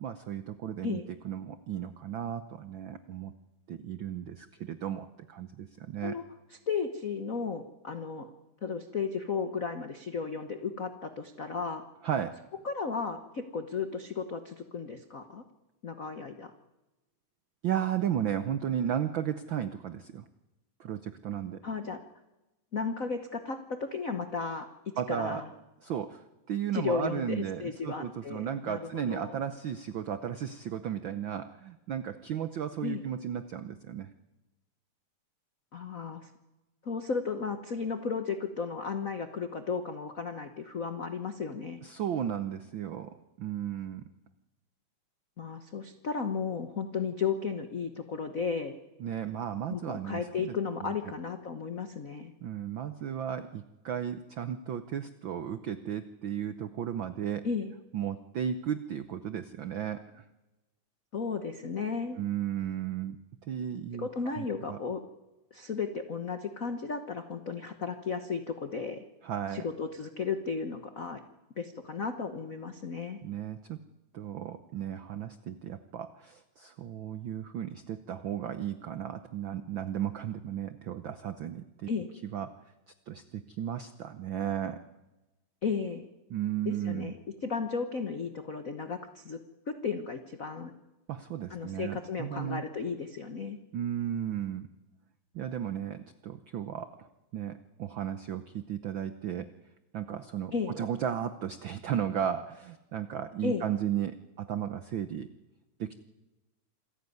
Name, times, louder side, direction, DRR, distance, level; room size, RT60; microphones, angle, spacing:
voice 1, 0.0-3.3 3.7-6.2 12.0-12.4 17.6-20.3 20.8-21.6 25.0-25.5 25.8-34.1 41.8-44.1 49.0-50.5 50.8-51.0 52.4-57.4 57.9-60.2 62.2-63.2 63.5-64.1 64.4-64.8 69.2-69.7 73.2-73.8 74.1-81.9 82.2-82.5 83.1-84.8 86.3-87.1 91.1-92.6 93.7-94.7 95.3-97.0 97.3-99.5 99.9-105.3 105.8-106.0, right 9 dB, 85° right, 12 dB, 1.0 m, -34 dB
voice 2, 6.7-8.3 8.6-11.8 12.6-15.4 15.8-16.5 21.6-22.0 22.7-25.4 26.7-29.4 32.8-33.0 35.7-36.3 36.8-41.8 45.4-48.8 49.7-52.3 57.4-57.7 61.1-62.2 63.9-65.0 65.5-69.0 69.5-71.2 71.6-73.2 81.9-82.1 85.6-86.1 86.6-89.4 89.7-90.7 91.5-93.6 100.5-100.8 103.4-103.7, left 5 dB, 70° left, 8 dB, 0.7 m, -34 dB
27.0 x 15.0 x 9.4 m, 1.1 s
omnidirectional pair, 3.4 m